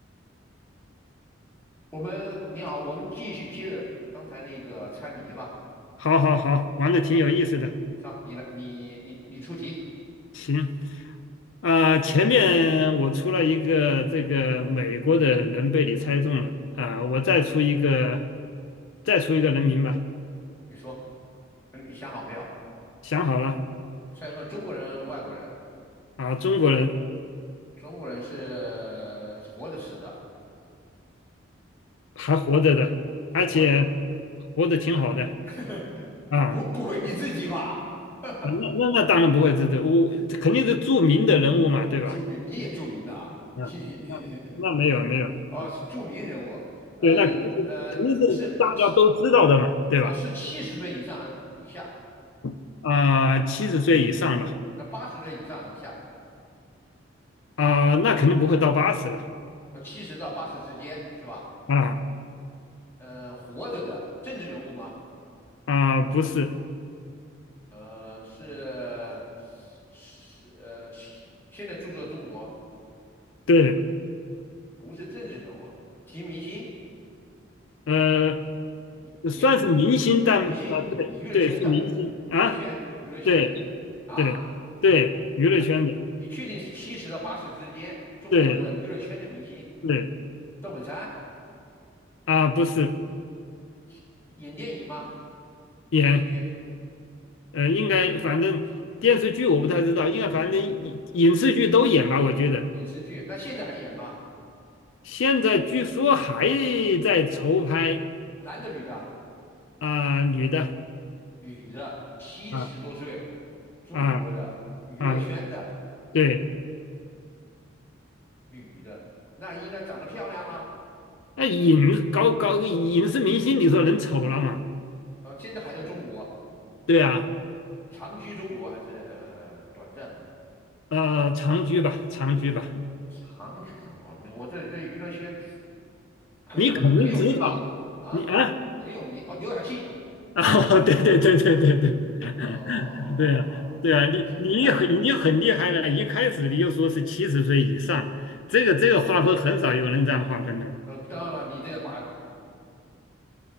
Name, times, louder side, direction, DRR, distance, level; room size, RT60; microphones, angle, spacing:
voice 1, 1.9-3.8 4.1-5.5 8.0-9.8 20.7-21.0 21.7-22.5 24.1-25.5 27.8-30.1 33.4-33.8 35.5-36.0 36.5-37.9 38.2-38.5 41.9-44.6 45.5-46.6 47.0-47.4 47.7-48.0 48.3-48.5 48.8-48.9 50.0-51.3 51.6-51.9 54.8-56.0 59.7-61.4 63.0-65.0 67.7-71.2 71.5-72.5 74.8-75.7 76.1-76.6 79.0-79.5 80.4-80.8 81.1-81.7 82.3-82.8 83.0-83.6 84.1-84.3 86.2-89.6 90.6-91.2 93.9-94.0 94.4-95.1 96.0-96.4 102.7-104.2 108.4-109.1 111.4-113.2 113.8-114.5 114.9-115.7 118.5-119.0 119.4-120.7 125.2-126.3 127.9-130.2 133.1-135.5 136.5-137.6 138.0-138.2 138.8-139.8 142.3-143.7 144.1-144.7 150.9-152.3, equal, 10° left, -6 dB, 2.3 m, -37 dB
voice 2, 6.0-7.7 10.3-10.7 11.6-16.5 16.8-18.2 19.1-20.0 23.0-23.6 26.2-26.9 32.2-32.9 33.3-33.9 34.6-35.3 36.3-36.6 38.4-42.2 43.6-43.7 44.1-44.2 44.6-45.3 47.0-47.7 48.0-50.1 52.4-52.6 52.8-54.5 57.6-59.2 61.7-62.0 65.7-66.5 73.5-73.8 77.9-78.4 79.2-81.1 81.3-82.5 83.3-83.5 84.2-84.3 84.8-85.1 85.4-85.9 88.3-88.6 89.8-90.1 92.3-92.9 95.9-96.3 97.5-98.6 99.0-102.6 105.1-108.0 109.8-110.7 112.5-112.7 113.9-114.2 115.0-115.2 116.1-116.4 121.4-124.6 126.9-127.2 130.9-132.8 136.6-137.5 138.1-138.5 140.4-148.1 148.5-150.7, left 4 dB, 80° left, 8 dB, 0.5 m, -21 dB
19.5 x 7.0 x 2.9 m, 2.3 s
head